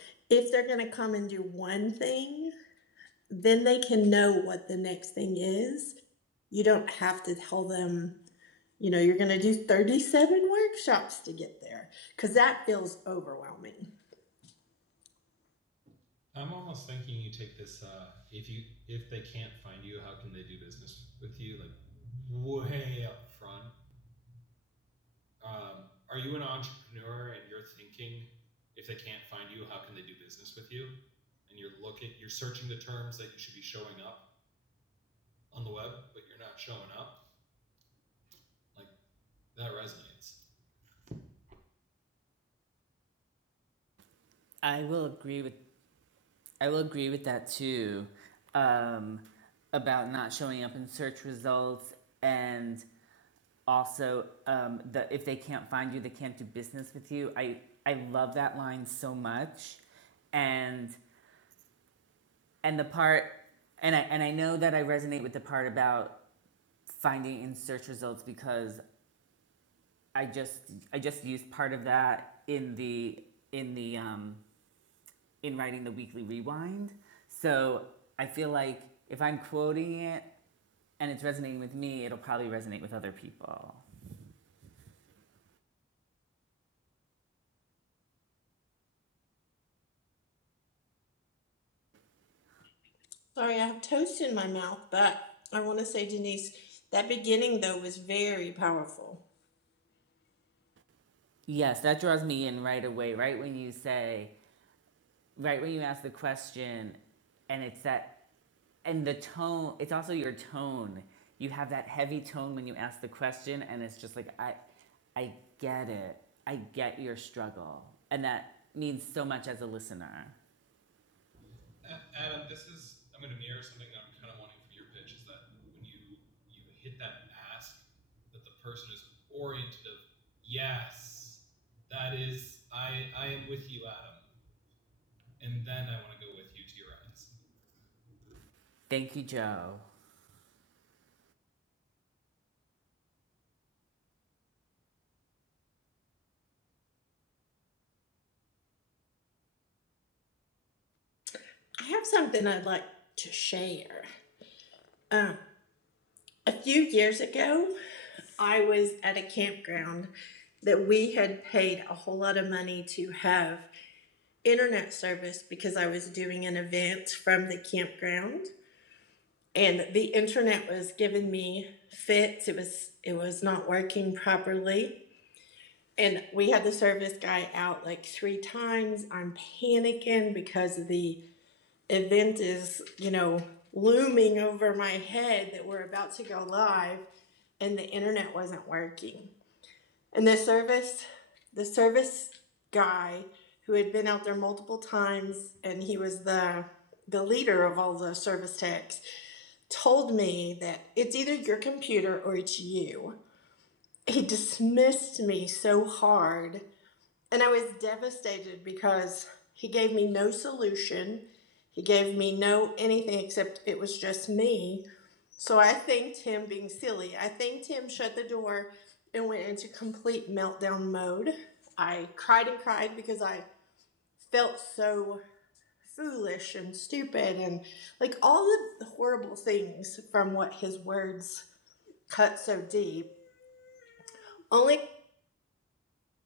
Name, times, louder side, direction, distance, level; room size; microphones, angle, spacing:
voice 1, 0.0-2.5 3.3-5.8 6.5-8.1 8.8-13.9 93.4-95.1 95.5-96.6 96.9-99.2 151.8-152.8 153.2-154.2 155.1-155.4 156.5-163.9 164.4-168.4 169.5-174.9 176.0-181.1 181.9-183.4 183.7-187.0 187.6-189.3 190.1-191.2 191.5-192.2 192.7-193.2 193.7-195.4 195.6-196.6 197.1-203.1 204.1-206.6 207.3-211.2 211.8-214.8 215.4-218.6 219.1-221.4 221.8-223.4 224.3-225.2 226.0-231.4 232.1-233.2 233.4-233.8 234.1-234.8, left 4 dB, 55° left, 0.5 m, -29 dB
voice 2, 16.3-18.6 18.9-24.1 25.4-28.3 28.8-31.0 31.5-34.1 35.5-36.0 36.3-37.1 38.3-38.4 38.7-38.9 39.6-40.3 41.1-41.2 41.5-41.6 121.3-126.2 126.5-127.7 128.6-129.0 129.3-130.0 130.4-131.4 131.9-134.2 135.4-137.5 138.1-138.5, right 2 dB, 35° right, 0.8 m, -43 dB
voice 3, 44.6-45.5 46.6-49.2 49.7-51.8 52.2-52.8 53.7-57.6 57.9-60.0 60.3-60.9 62.6-63.3 63.8-66.1 67.0-68.8 70.1-73.2 73.5-74.4 75.4-77.9 78.2-78.8 79.1-80.3 81.0-84.2 101.5-104.3 105.4-107.0 107.5-108.1 108.8-111.0 111.4-114.6 115.2-115.3 115.6-116.2 116.5-118.5 118.7-120.3 138.9-139.9, right 6 dB, 80° right, 0.4 m, -33 dB
7.9 x 7.5 x 3.2 m
head